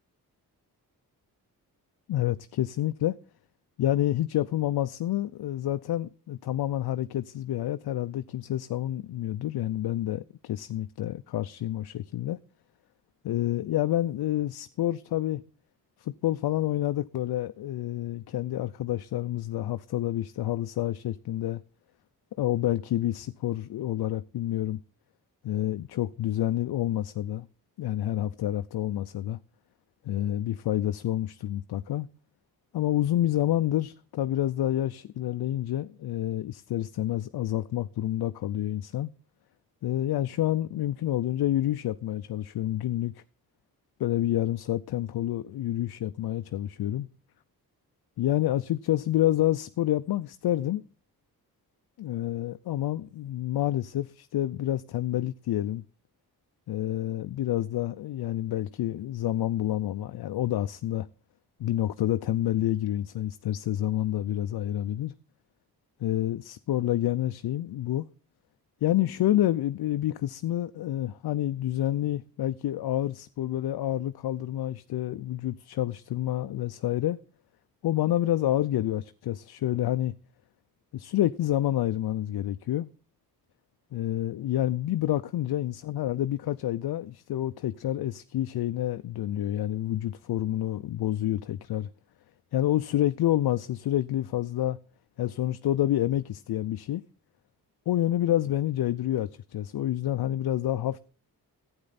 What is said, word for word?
Evet, kesinlikle. Yani hiç yapılmamasını e, zaten tamamen hareketsiz bir hayat herhalde kimse savunmuyordur. Yani ben de kesinlikle karşıyım o şekilde. E, Ya ben e, spor tabii futbol falan oynadık böyle e, kendi arkadaşlarımızla haftada bir işte halı saha şeklinde. O belki bir spor olarak bilmiyorum. E, çok düzenli olmasa da yani her hafta her hafta olmasa da e, bir faydası olmuştur mutlaka. Ama uzun bir zamandır tabi biraz daha yaş ilerleyince e, ister istemez azaltmak durumunda kalıyor insan. E, yani şu an mümkün olduğunca yürüyüş yapmaya çalışıyorum. Günlük böyle bir yarım saat tempolu yürüyüş yapmaya çalışıyorum. Yani açıkçası biraz daha spor yapmak isterdim. E, Ama maalesef işte biraz tembellik diyelim. E, biraz da yani belki zaman bulamama. Yani o da aslında bir noktada tembelliğe giriyor. İnsan isterse zaman da biraz ayırabilir. E, sporla genel şeyim bu. Yani şöyle bir bir kısmı e, hani düzenli belki ağır spor böyle ağırlık kaldırma işte vücut çalıştırma vesaire. O bana biraz ağır geliyor açıkçası. Şöyle hani sürekli zaman ayırmanız gerekiyor. E, Yani bir bırakınca insan herhalde birkaç ayda işte o tekrar eski şeyine dönüyor. Yani vücut formunu bozuyor tekrar. Yani o sürekli olması, sürekli fazla yani sonuçta o da bir emek isteyen bir şey. O yönü biraz beni caydırıyor açıkçası. O yüzden hani biraz daha hafif.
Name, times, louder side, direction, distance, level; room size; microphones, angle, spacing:
voice 1, 2.1-3.2 3.8-12.4 13.2-15.4 16.0-21.6 22.4-24.8 25.4-27.5 27.8-29.4 30.0-32.1 32.7-39.1 39.8-43.1 44.0-47.1 48.2-50.8 52.0-55.8 56.7-61.1 61.6-65.1 66.0-68.1 68.8-77.2 77.8-80.1 80.9-82.9 83.9-91.9 92.5-94.8 95.2-97.0 97.9-101.0, left 13 dB, 75° left, 0.5 m, -28 dB
12.0 x 8.9 x 4.1 m
cardioid pair, 60°, 39 cm